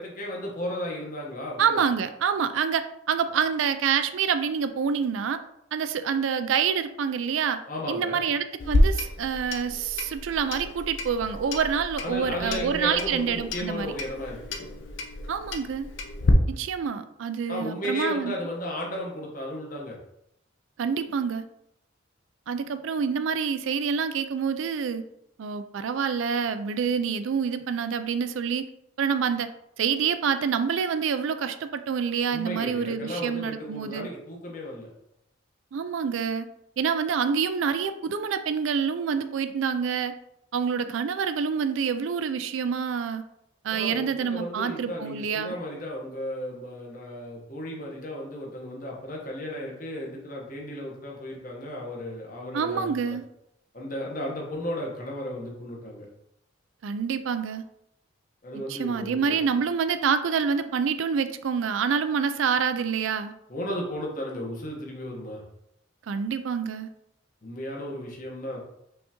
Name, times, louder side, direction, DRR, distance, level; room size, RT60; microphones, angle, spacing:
voice 1, 0.0-1.8 7.7-8.2 12.0-14.6 16.2-16.4 17.5-20.0 32.3-34.9 43.7-52.9 53.7-56.1 58.4-59.4 63.5-65.4 67.4-68.6, left 1 dB, 40° left, -2 dB, 1.1 m, -34 dB
voice 2, 1.6-5.4 5.7-7.6 7.9-13.9 15.3-15.9 16.5-18.3 20.8-21.4 22.5-25.0 25.4-28.7 29.0-29.5 29.8-34.1 35.7-36.5 36.8-40.1 40.5-43.2 43.6-45.5 52.5-53.2 56.8-57.6 58.7-63.3 66.1-66.9, right 6 dB, 75° right, 11 dB, 0.4 m, -27 dB
Clock, 8.6-16.3, left 1 dB, 65° left, 0.6 m, -29 dB
5.3 x 3.4 x 2.9 m, 0.78 s
head